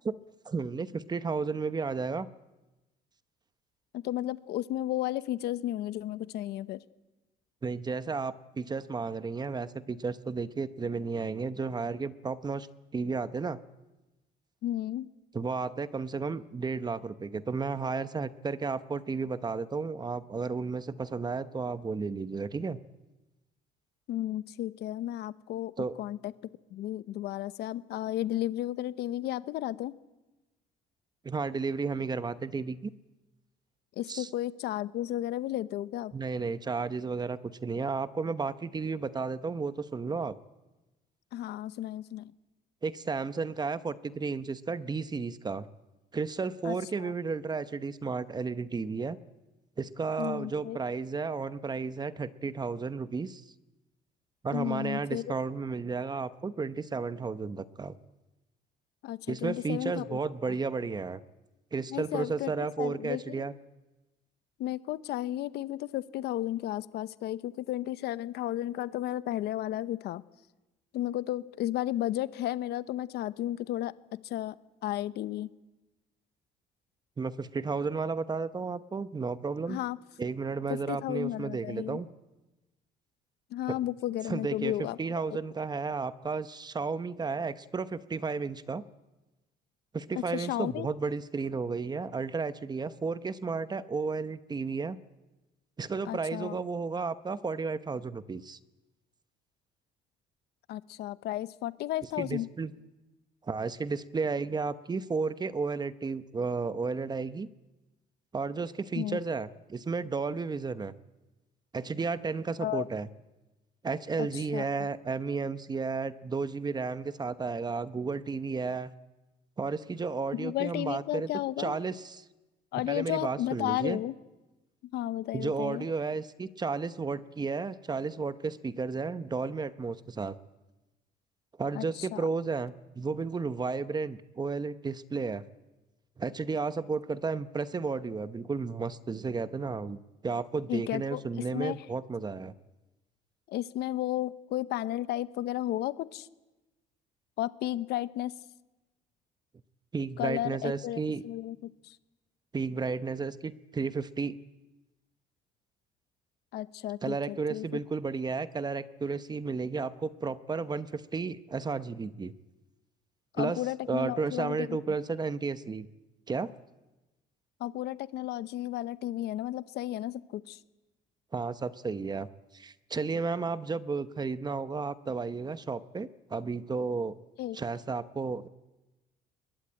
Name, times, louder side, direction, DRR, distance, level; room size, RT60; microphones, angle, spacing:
voice 1, 0.4-2.3 7.6-12.7 12.9-13.6 15.3-22.8 25.8-26.0 31.2-32.9 34.1-34.3 36.1-40.4 42.8-45.7 46.1-49.2 49.8-53.4 54.4-57.9 59.3-61.2 61.7-63.5 77.2-79.8 80.2-82.1 84.3-84.7 85.0-88.8 89.9-95.0 95.8-98.6 102.2-102.7 103.4-107.5 108.3-110.9 111.7-113.1 113.8-118.9 119.6-121.3 121.6-122.2 122.9-124.0 125.3-130.4 131.6-135.4 136.2-140.0 140.2-142.5 149.9-151.2 152.5-154.3 157.0-162.3 163.4-163.6 163.9-165.9 166.3-166.5 171.3-172.3 172.5-177.2 177.5-178.5, right 4 dB, 25° right, 13 dB, 1.0 m, -33 dB
voice 2, 3.9-6.8 14.6-15.1 24.1-25.7 26.0-26.3 26.7-30.0 34.0-36.1 41.3-42.3 46.6-47.1 50.2-50.8 54.5-55.4 59.0-60.2 60.4-60.6 61.9-63.4 64.6-70.2 70.9-74.6 74.8-75.5 79.7-80.0 80.7-82.0 83.5-85.0 90.1-90.9 96.0-96.6 100.7-102.5 108.9-109.2 112.6-112.8 114.2-114.3 114.5-114.6 120.3-121.8 122.7-124.1 124.9-125.9 131.7-132.2 140.7-141.2 141.5-141.8 143.5-146.3 147.4-148.3 150.2-152.0 156.5-157.7 163.3-164.8 167.6-170.6 177.4-177.6, left 14 dB, 75° left, 16 dB, 0.9 m, -33 dB
21.5 x 21.0 x 9.0 m, 1.1 s
cardioid pair, 110°, 17 cm